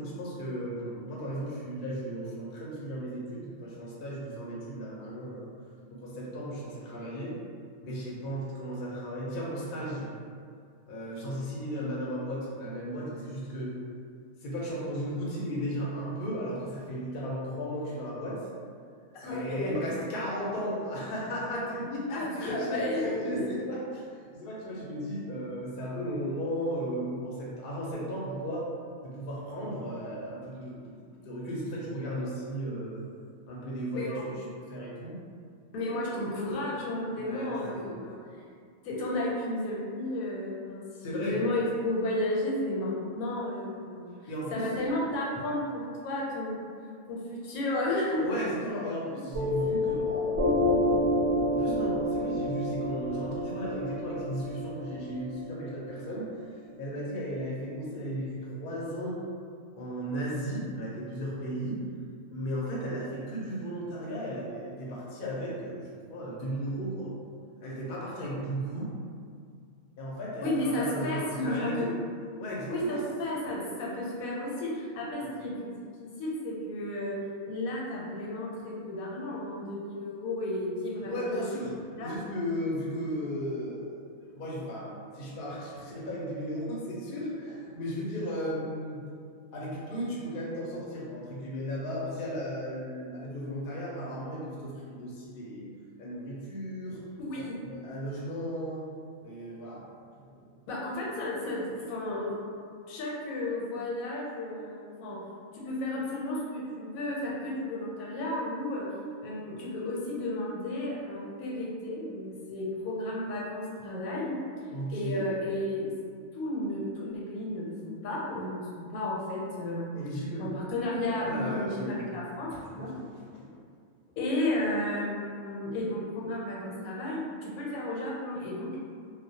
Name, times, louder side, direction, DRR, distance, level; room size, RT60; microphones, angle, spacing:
voice 1, 0.0-5.5 5.9-7.4 7.8-10.1 10.9-13.7 14.4-18.4 19.2-24.1 24.3-28.7 29.0-31.0 31.2-33.1 33.5-34.4 34.7-35.2 37.2-38.0 41.0-41.4 44.3-44.7 48.2-50.9 51.5-56.3 56.8-59.2 59.8-61.8 62.3-67.1 67.6-68.9 70.0-71.9 72.4-73.0 75.2-75.3 81.1-81.7 82.0-89.0 89.5-95.7 96.0-97.0 97.6-98.8 99.2-99.8 100.2-100.3 114.7-115.2 119.9-120.5 121.2-122.0 122.5-123.1 123.3-123.5, equal, 60° left, -5 dB, 0.5 m, -35 dB
voice 2, 19.1-20.0 22.1-23.5 33.9-34.3 35.7-38.2 38.8-40.8 41.1-44.1 44.5-46.6 47.1-48.2 68.2-68.3 70.4-71.9 72.7-77.2 77.5-81.6 82.0-82.1 97.2-97.5 100.7-102.3 102.9-105.2 105.5-108.9 109.2-114.3 114.9-115.9 116.3-119.9 120.4-122.9 124.2-128.8, left 1 dB, 85° left, -4 dB, 1.0 m, -33 dB
Piano, 49.3-56.4, left 1 dB, 65° right, 0.8 m, -29 dB
2.3 x 2.0 x 2.6 m, 2.2 s
omnidirectional pair, 1.4 m